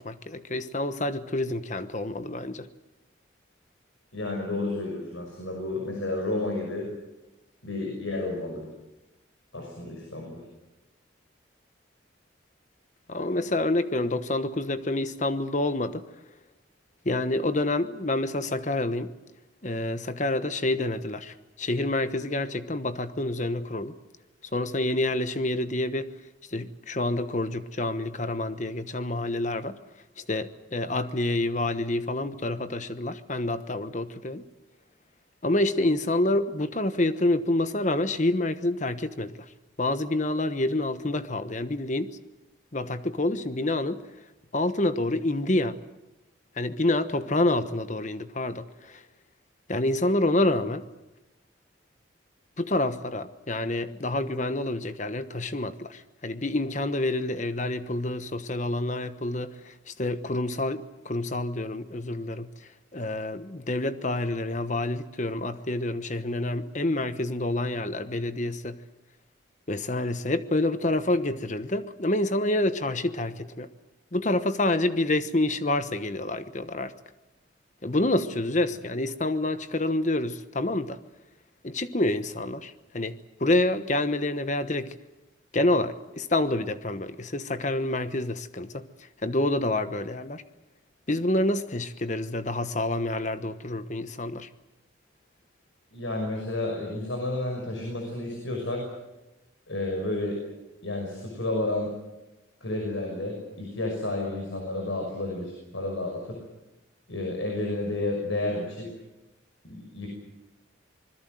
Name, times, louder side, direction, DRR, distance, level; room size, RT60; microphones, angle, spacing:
voice 1, 0.0-2.7 13.1-16.0 17.0-19.1 19.6-23.9 24.5-26.1 26.5-29.8 30.2-34.4 35.4-39.4 39.8-42.1 42.7-44.0 44.5-45.8 46.6-49.0 49.7-50.8 52.6-62.5 62.9-68.8 69.7-73.7 74.1-76.9 77.8-81.0 81.6-84.9 85.5-88.8 89.2-90.4 91.1-94.5, left 2 dB, 40° left, 11 dB, 1.2 m, -28 dB
voice 2, 4.1-6.9 7.6-8.7 9.5-10.4 95.9-98.9 99.7-100.4 100.8-101.9 102.6-106.4 107.1-108.9 109.6-110.1, left 2 dB, 85° left, 1 dB, 6.0 m, -31 dB
26.0 x 21.0 x 7.8 m, 1.0 s
head